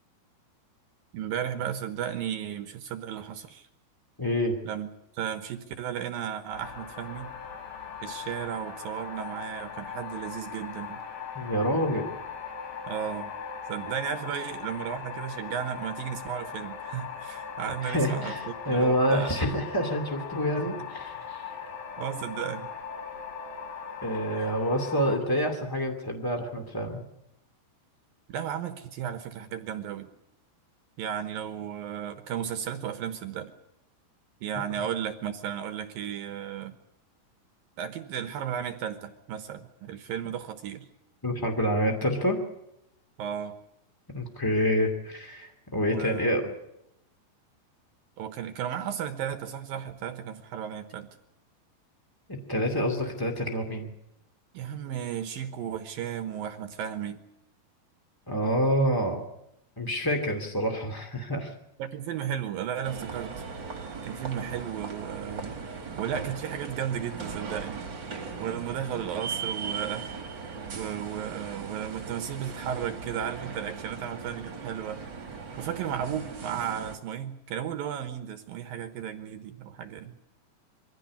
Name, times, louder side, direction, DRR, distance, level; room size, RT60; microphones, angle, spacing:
voice 1, 1.1-3.7 4.7-4.9 5.1-7.3 8.0-11.0 12.9-13.3 13.7-19.4 20.6-20.7 22.0-22.7 24.3-24.5 28.3-30.1 31.0-33.5 34.4-36.8 37.8-40.9 43.2-43.6 45.9-46.3 48.2-51.1 54.5-57.2 61.8-63.4 64.0-67.8 68.4-75.0 75.6-80.2, right 9 dB, 65° right, 9 dB, 2.5 m, -34 dB
voice 2, 4.2-4.6 11.3-12.1 17.8-21.6 24.0-27.0 41.2-42.4 44.1-46.4 52.5-53.9 58.3-59.2 59.8-61.5, equal, 10° left, 4 dB, 1.0 m, -27 dB
sound 1, 6.5-25.2, left 7 dB, 50° left, 4.5 m, -39 dB
sound 2, 62.8-77.0, right 5 dB, 30° right, 2.6 m, -38 dB
24.0 x 16.5 x 9.7 m, 0.81 s
omnidirectional pair, 5.1 m